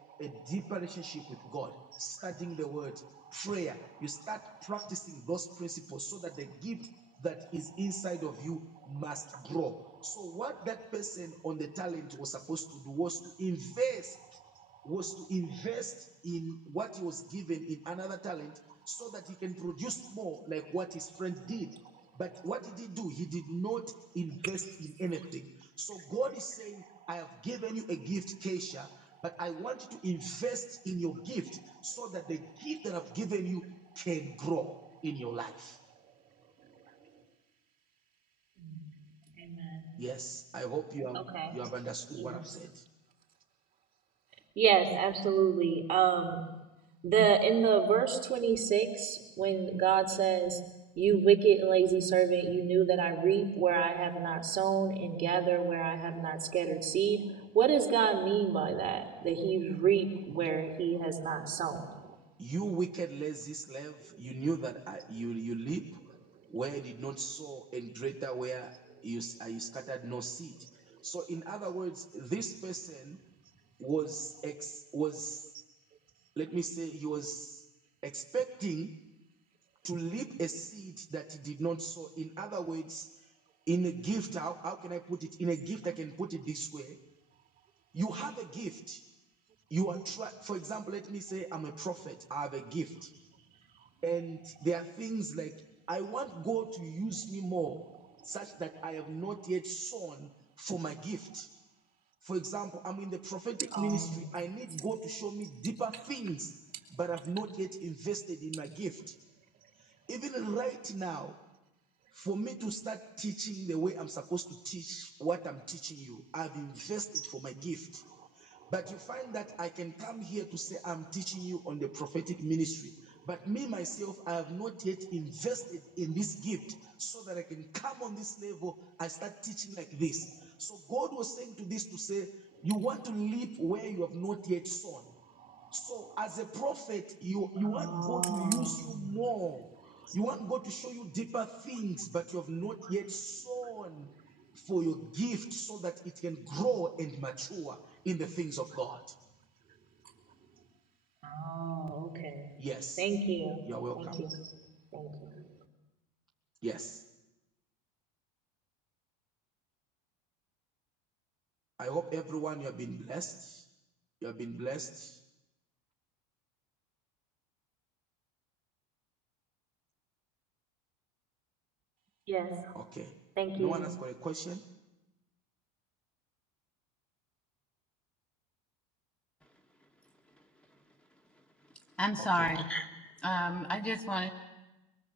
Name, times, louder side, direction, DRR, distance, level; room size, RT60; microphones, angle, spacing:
voice 1, 0.2-3.0 3.3-6.9 7.2-14.4 14.8-18.6 18.9-21.7 22.2-34.8 35.0-35.8 40.0-41.2 41.5-42.8 62.4-65.9 66.5-70.6 71.0-73.2 73.8-75.4 76.4-77.7 78.0-79.0 79.8-83.3 83.7-87.0 87.9-89.0 89.7-93.1 94.0-95.6 95.9-97.9 98.2-100.3 100.6-101.5 102.2-106.5 106.9-109.2 109.8-111.4 112.1-118.0 118.3-135.1 135.7-144.1 144.5-149.0 152.6-153.0 153.6-154.2 156.6-157.0 161.8-163.6 164.2-165.2 172.7-173.1 173.6-174.7 182.2-182.5, right 4 dB, 20° right, 1 dB, 1.9 m, -37 dB
voice 2, 38.6-38.9 39.3-39.9 41.1-41.5 42.1-42.4 44.6-46.4 47.0-50.6 51.0-62.2 103.7-104.2 118.6-118.7 135.4-135.7 137.6-139.0 140.1-140.2 151.2-152.5 153.0-153.6 153.9-154.5 154.9-155.3 172.3-172.7 173.4-173.9, right 8 dB, 40° right, 4 dB, 4.0 m, -29 dB
voice 3, 182.0-182.9 183.2-184.3, equal, 5° left, 2 dB, 2.1 m, -31 dB
23.5 x 23.0 x 8.3 m, 1.0 s
supercardioid pair, 110°, 21 cm